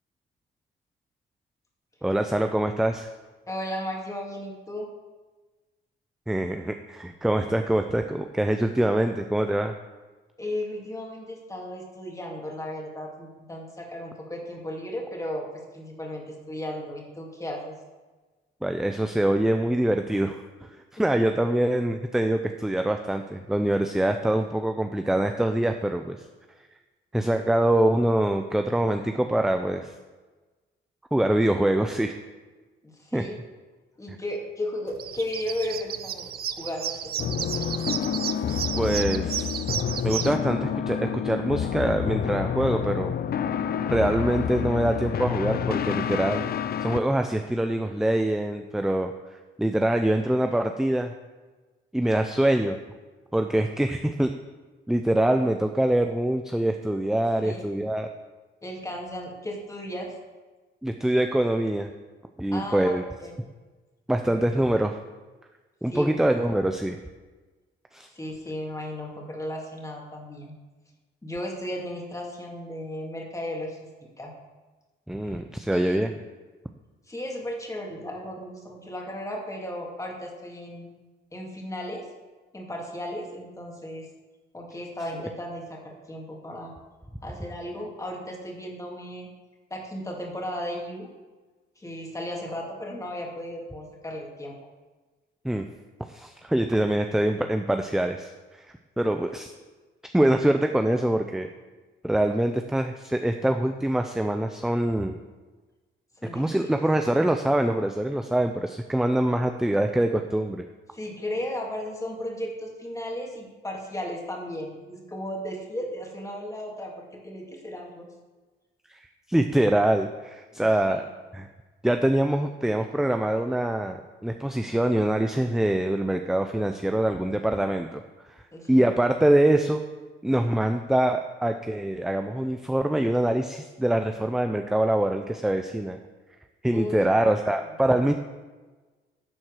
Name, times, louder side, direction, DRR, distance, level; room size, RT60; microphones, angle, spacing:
voice 1, 2.0-3.1 6.3-9.7 18.6-20.4 20.9-26.2 27.1-29.9 31.1-32.1 33.1-33.2 38.8-39.5 40.0-43.1 43.9-46.5 46.8-49.1 49.6-51.1 51.9-52.8 53.3-54.3 54.9-58.1 60.8-61.9 62.4-63.0 64.1-65.0 65.8-67.0 67.9-68.1 75.1-76.2 95.4-95.7 96.1-98.3 99.0-99.5 100.1-101.5 102.0-105.2 106.3-110.6 119.3-121.0 121.3-121.5 121.8-128.0 128.7-129.8 130.2-136.0 136.6-138.1, right 1 dB, ahead, 6 dB, 0.5 m, -24 dB
voice 2, 3.5-4.9 10.4-15.5 15.7-17.7 21.2-21.3 32.8-33.4 34.0-37.7 57.4-57.7 58.6-60.1 62.5-63.4 64.2-64.5 65.9-66.5 68.1-70.5 71.2-73.9 74.2-74.3 75.7-76.0 77.1-80.9 81.3-82.1 82.5-84.1 84.5-86.7 87.2-89.3 89.7-91.1 91.8-94.5 106.2-106.7 110.9-118.1 120.5-121.0 128.5-128.9 136.7-137.1, left 1 dB, 15° left, -1 dB, 2.2 m, -35 dB
sound 1, 34.9-40.3, right 9 dB, 50° right, 0.5 m, -33 dB
sound 2, 37.2-47.0, left 8 dB, 50° left, 0.5 m, -28 dB
11.0 x 4.4 x 6.4 m, 1.3 s
cardioid pair, 90°, 20 cm